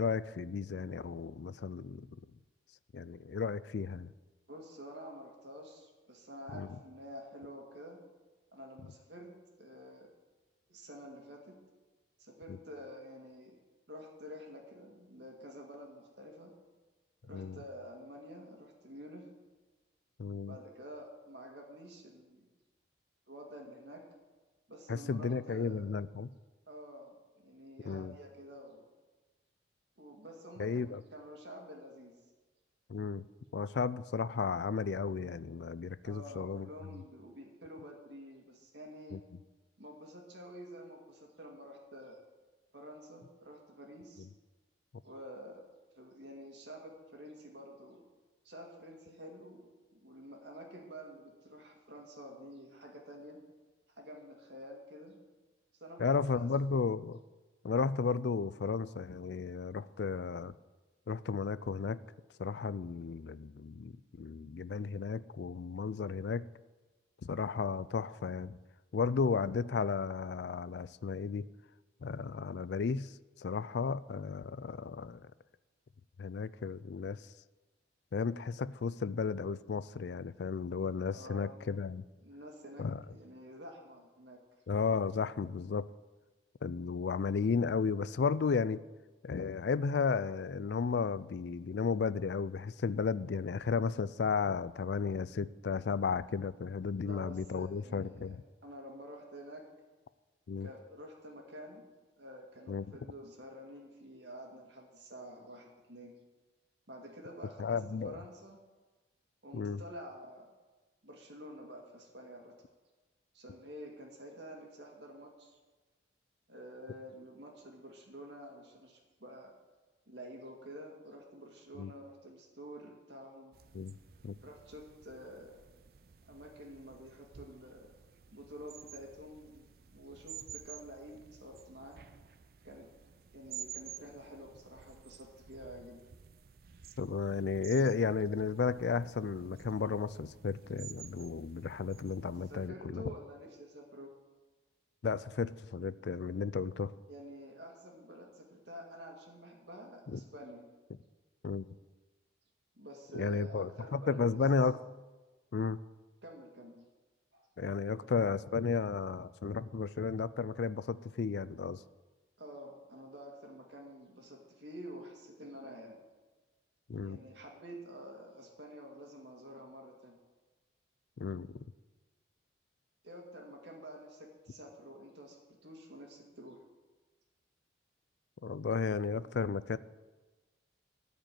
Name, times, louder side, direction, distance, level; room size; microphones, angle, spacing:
voice 1, 0.0-2.1 2.9-4.1 6.5-6.7 17.3-17.6 20.2-20.6 24.9-26.3 27.8-28.1 30.6-31.0 32.9-33.2 33.5-36.7 39.1-39.2 56.0-57.2 57.6-60.5 61.1-62.0 62.4-66.5 67.2-68.6 68.9-71.5 72.0-73.1 73.4-75.3 76.2-77.2 78.1-82.0 82.8-83.0 84.7-85.9 86.6-88.8 89.2-98.4 100.5-100.7 102.7-102.9 107.6-108.2 109.5-109.8 121.7-121.9 123.7-123.9 124.2-124.3 137.0-143.0 145.0-146.9 150.1-150.2 151.4-151.7 153.1-154.8 155.5-155.8 157.6-161.8 166.9-167.2 171.2-171.5 178.4-179.8, left 5 dB, 65° left, 0.4 m, -33 dB
voice 2, 4.5-8.0 8.5-9.3 9.6-10.1 10.7-11.6 12.2-13.6 13.9-16.5 17.2-19.3 20.5-22.5 23.3-24.0 24.7-26.0 26.7-28.9 30.0-32.2 36.0-39.2 39.8-42.2 42.7-44.3 45.0-45.6 46.0-48.0 48.4-49.7 49.9-53.4 53.9-55.2 55.8-56.5 81.0-81.6 82.2-84.4 97.0-98.4 98.6-99.7 100.6-101.9 102.2-106.1 106.9-108.6 109.4-110.5 111.0-112.5 113.3-115.6 116.5-119.5 120.1-123.5 124.4-125.5 126.3-127.9 128.3-132.0 132.6-132.9 133.3-136.1 142.5-144.1 147.1-150.6 152.8-154.4 156.2-156.8 157.3-157.5 162.4-166.0 167.0-170.2 173.0-176.6, equal, 70° right, 2.1 m, -49 dB
sound 1, 123.5-142.7, right 10 dB, 50° right, 0.4 m, -52 dB
13.0 x 5.2 x 9.1 m
head